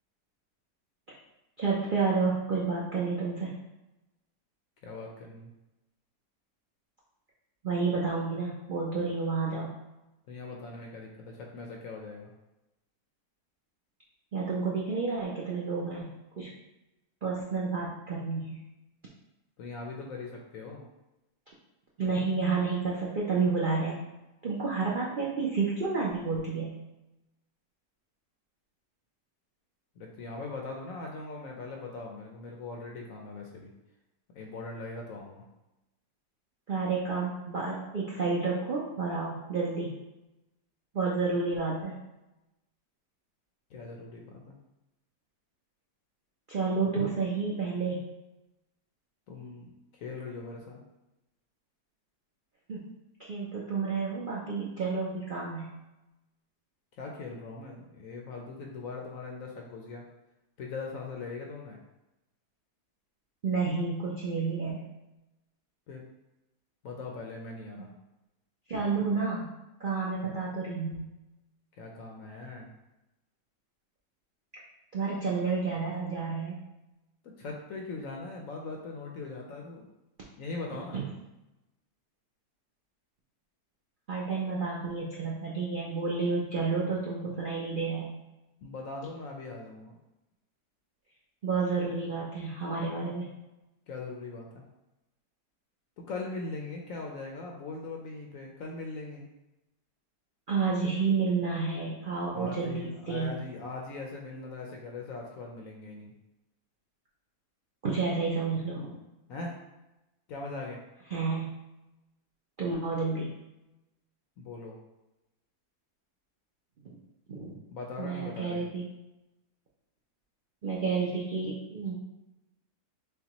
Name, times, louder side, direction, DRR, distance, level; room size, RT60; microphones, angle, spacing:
voice 1, 1.6-3.6 7.6-9.7 14.3-16.5 17.2-18.6 22.0-24.1 24.4-26.7 36.7-40.0 40.9-42.0 46.5-48.0 52.7-52.9 53.2-55.8 63.4-64.8 67.7-67.9 68.7-69.5 69.8-71.1 74.5-74.6 74.9-76.6 80.9-81.0 84.1-88.2 91.4-93.3 100.5-103.3 107.8-109.0 111.1-111.5 112.6-113.3 116.8-116.9 117.3-117.6 118.0-118.8 120.6-121.9, right 4 dB, 60° right, -5 dB, 0.5 m, -30 dB
voice 2, 4.8-5.5 10.3-12.3 19.6-20.8 30.0-33.7 34.3-35.4 43.7-44.5 49.3-50.8 57.0-60.0 60.6-61.8 65.9-66.1 66.8-67.9 71.8-72.7 77.2-79.9 80.4-81.0 88.6-89.9 93.9-94.6 96.0-99.3 102.3-106.1 109.3-109.6 110.3-110.8 114.4-114.8 117.7-118.6, left 3 dB, 65° left, 0 dB, 0.9 m, -40 dB
6.6 x 2.2 x 2.9 m, 0.97 s
omnidirectional pair, 1.8 m